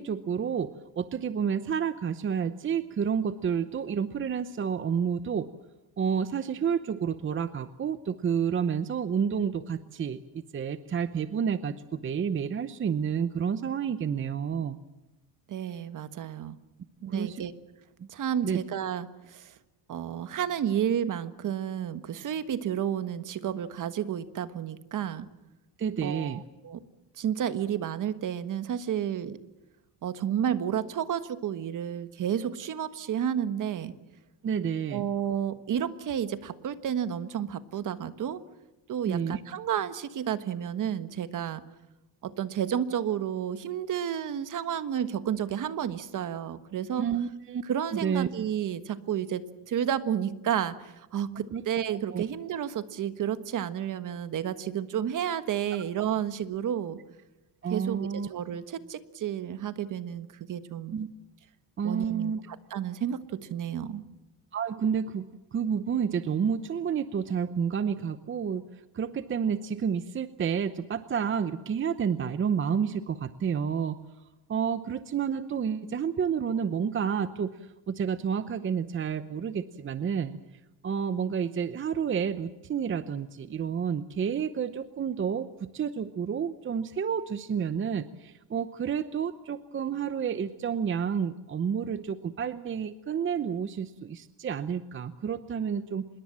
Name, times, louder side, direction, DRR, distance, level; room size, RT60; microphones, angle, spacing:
voice 1, 0.0-5.5 6.0-14.8 17.1-17.4 18.0-18.1 18.4-18.6 25.8-26.4 34.4-35.0 39.0-39.4 47.0-47.6 47.9-48.3 51.5-51.6 51.9-52.2 57.6-58.3 60.9-61.1 61.8-62.4 64.5-74.0 74.5-80.4 80.8-96.1, right 7 dB, 30° right, 12 dB, 0.8 m, -30 dB
voice 2, 15.5-16.6 17.0-17.5 18.1-19.5 19.9-25.3 26.0-26.8 27.2-29.4 30.0-33.9 34.9-38.4 38.9-41.6 42.2-47.1 47.6-57.0 57.7-60.9 61.8-64.0, right 9 dB, 50° right, 12 dB, 1.5 m, -31 dB
26.0 x 21.5 x 7.5 m, 0.99 s
cardioid pair, 140°, 41 cm